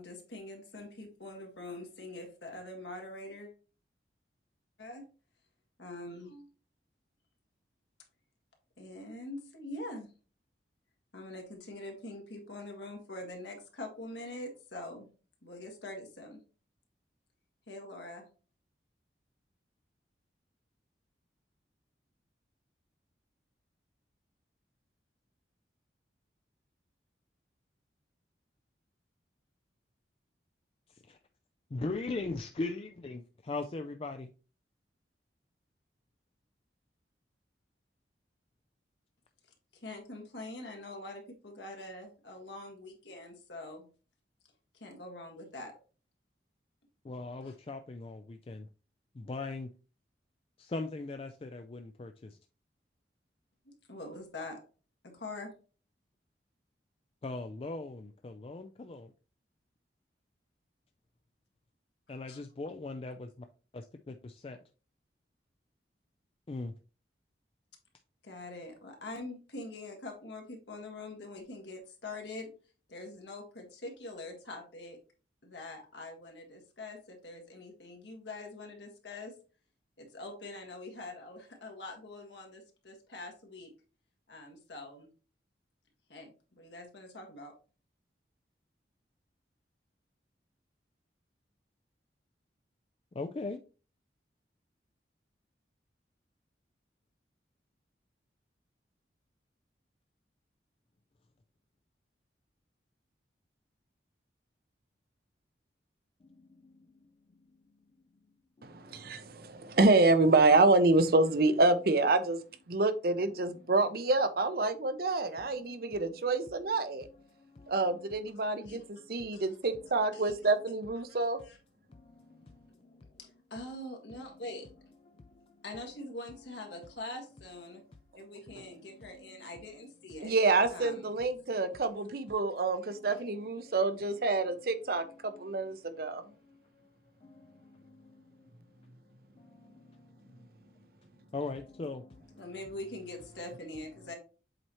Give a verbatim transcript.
Just pinging some people in the room, seeing if the other moderator. Um, and yeah, I'm going to continue to ping people in the room for the next couple minutes. So we'll get started soon. Hey, Laura. Greetings, good evening. How's everybody? Can't complain. I know a lot of people got a, a long weekend, so can't go wrong with that. Well, I was shopping all weekend, buying something that I said I wouldn't purchase. What was that? A car? Cologne, cologne, cologne. And I just bought one that was a signature scent. Mm. Got it. Well, I'm pinging a couple more people in the room, then we can get started. There's no particular topic that I want to discuss. If there's anything you guys want to discuss, it's open. I know we had a, a lot going on this, this past week. Um, so, hey, what do you guys want to talk about? Okay. Hey everybody, I wasn't even supposed to be up here. I just looked and it just brought me up. I'm like, well dang, I ain't even get a choice or nothing. Um, did anybody get to see the TikTok with Stephanie Russo? Oh, no, wait. I know she's going to have a class soon. If we can get her in, I didn't see it. Yeah, I sent um, the link to a couple people um, because Stephanie Russo just had a TikTok a couple minutes ago. All right, so. Well, maybe we can get Stephanie in because I.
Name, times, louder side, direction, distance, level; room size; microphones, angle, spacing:
voice 1, 0.0-3.5 4.8-5.0 5.8-6.5 8.8-10.1 11.1-15.1 15.4-16.4 17.7-18.3 39.8-43.9 44.8-45.7 47.4-47.5 53.9-54.6 55.0-55.5 62.3-62.4 68.2-72.5 72.9-75.0 75.4-79.3 80.0-83.7 84.3-85.1 86.1-87.5 118.7-118.8 119.3-119.6 120.1-120.3 121.1-121.2 121.4-121.6 123.1-124.6 125.6-127.8 128.1-130.4 130.7-131.1 133.1-133.2 142.4-144.1, left 2 dB, 80° left, 1.7 m, -44 dB
voice 2, 31.7-34.3 47.0-48.7 49.1-49.7 50.6-52.4 57.2-59.1 62.1-63.5 63.7-64.6 66.5-66.7 93.1-93.6 106.2-107.1 108.6-109.8 115.4-116.0 117.3-118.2 118.6-119.1 121.9-123.1 124.3-124.4 125.1-125.6 127.7-127.8 128.5-129.5 131.5-131.8 132.9-133.8 135.0-136.9 137.2-138.9 139.3-140.9 141.1-142.4, left 3 dB, 30° left, 0.3 m, -42 dB
voice 3, 108.6-112.4 112.7-117.1 117.7-118.8 119.1-121.4 130.2-135.0 135.4-136.2, right 3 dB, 55° right, 0.7 m, -27 dB
7.7 x 4.2 x 3.0 m
head